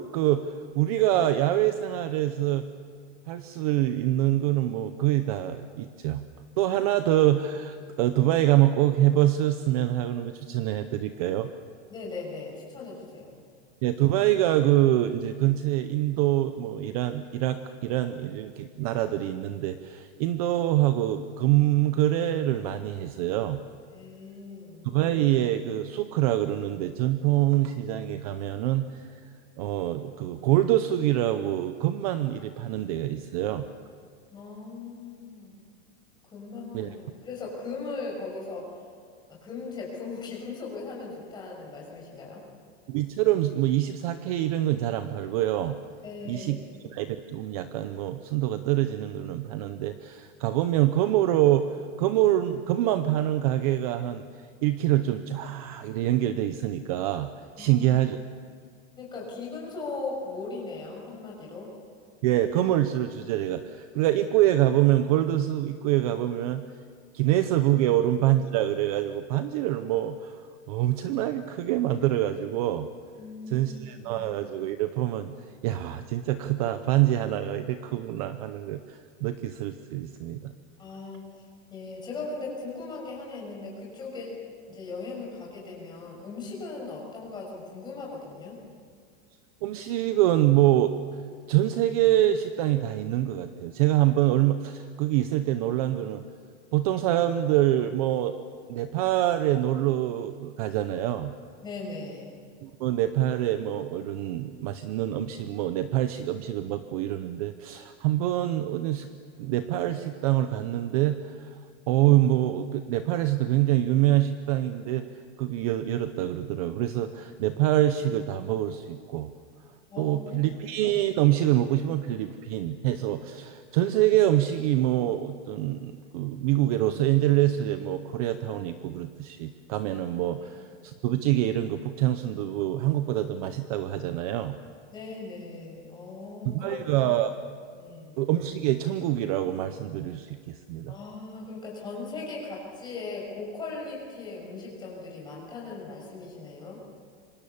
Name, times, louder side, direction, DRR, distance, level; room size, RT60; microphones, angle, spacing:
voice 1, 0.0-2.6 3.3-6.3 6.6-11.5 13.8-23.6 24.8-29.1 29.6-33.6 36.7-36.9 42.9-45.8 46.2-54.2 54.6-57.3 57.6-58.2 62.2-66.6 67.1-70.4 70.7-72.9 73.5-75.3 75.6-80.5 89.6-90.9 91.5-96.2 96.7-98.4 98.7-101.3 102.6-109.1 109.4-111.6 111.9-115.1 115.4-119.3 120.0-134.6 136.4-137.3 138.2-141.0, right 13 dB, 30° right, 10 dB, 0.7 m, -25 dB
voice 2, 11.9-13.4 23.9-24.9 34.3-35.6 36.3-38.7 39.3-42.4 46.0-46.7 57.6-57.9 59.0-61.7 73.1-74.3 80.8-81.4 81.7-84.4 84.7-88.6 101.6-102.3 119.9-120.4 130.5-130.7 134.9-136.8 137.7-138.2 140.9-146.8, left 3 dB, 10° left, -2 dB, 6.1 m, -38 dB
27.5 x 25.0 x 7.1 m, 2.1 s
supercardioid pair, 175°, 36 cm